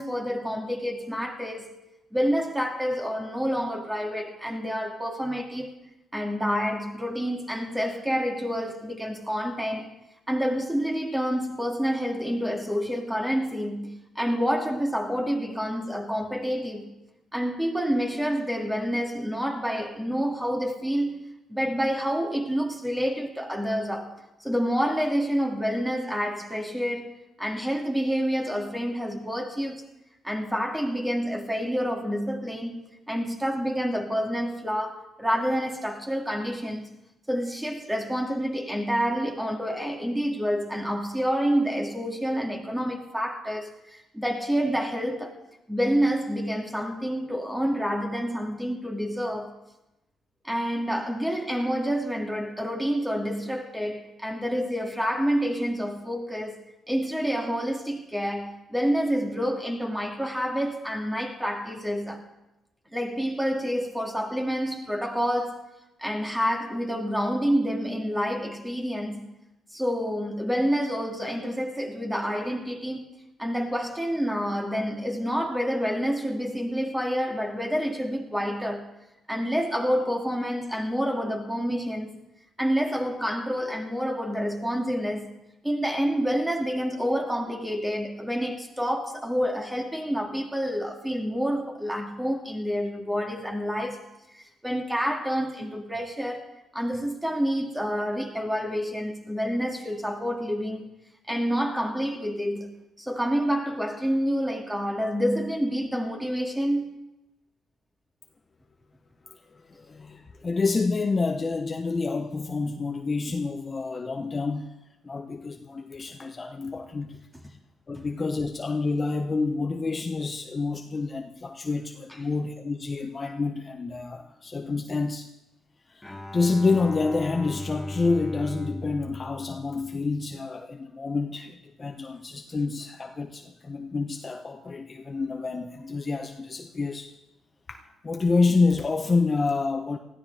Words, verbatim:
further complicates matters, wellness practices are no longer private and they are performative, and diets, routines, and self-care rituals becomes content, and the visibility turns personal health into a social currency, and what should be supportive becomes a competitive, and people measures their wellness not by know how they feel but by how it looks relative to others. So the moralization of wellness adds pressure, and health behaviors are framed as virtues, and fatigue becomes a failure of discipline, and stress becomes a personal flaw rather than a structural conditions. So this shifts responsibility entirely onto uh, individuals and obscuring the social and economic factors that shape the health. Wellness becomes something to earn rather than something to deserve, and uh, guilt emerges when rut- routines are disrupted and there is a fragmentation of focus instead of a holistic care. Wellness is broke into micro habits and night practices, like people chase for supplements, protocols, and hacks without grounding them in life experience. So wellness also intersects it with the identity, and the question uh, then is not whether wellness should be simplified but whether it should be quieter, and less about performance and more about the permissions, and less about control and more about the responsiveness. In the end, wellness becomes overcomplicated when it stops ho- helping uh, people feel more at home in their bodies and lives, when care turns into pressure and the system needs uh, re-evaluations. Wellness should support living and not complete with it. So coming back to questioning you, like, uh, does discipline beat the motivation? A discipline uh, ge- generally outperforms motivation over long term, not because motivation is unimportant, but because it's unreliable. Motivation is emotional and fluctuates with mood, energy, environment, and uh, circumstance. Discipline, on the other hand, is structural. It doesn't depend on how someone feels uh, in the moment. It depends on systems, habits, and commitments that operate even when enthusiasm disappears. Motivation is often uh, what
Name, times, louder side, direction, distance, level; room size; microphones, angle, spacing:
voice 1, 0.0-1.8 2.1-5.7 6.1-9.9 10.3-16.9 17.3-24.1 24.4-29.8 30.2-36.9 37.3-45.4 45.7-49.6 50.4-62.3 62.9-65.6 66.0-69.3 69.7-73.1 73.4-78.9 79.3-82.2 82.6-85.3 85.6-94.0 94.3-100.9 101.3-107.0, equal, 5° right, 2.4 m, -28 dB
voice 2, 109.2-114.7 115.0-117.1 117.9-125.3 125.9-137.1 137.7-140.0, left 3 dB, 30° left, 0.9 m, -28 dB
Bowed string instrument, 126.0-130.5, left 1 dB, 10° left, 1.2 m, -39 dB
20.0 x 15.0 x 3.5 m
cardioid pair, 90°, 0 cm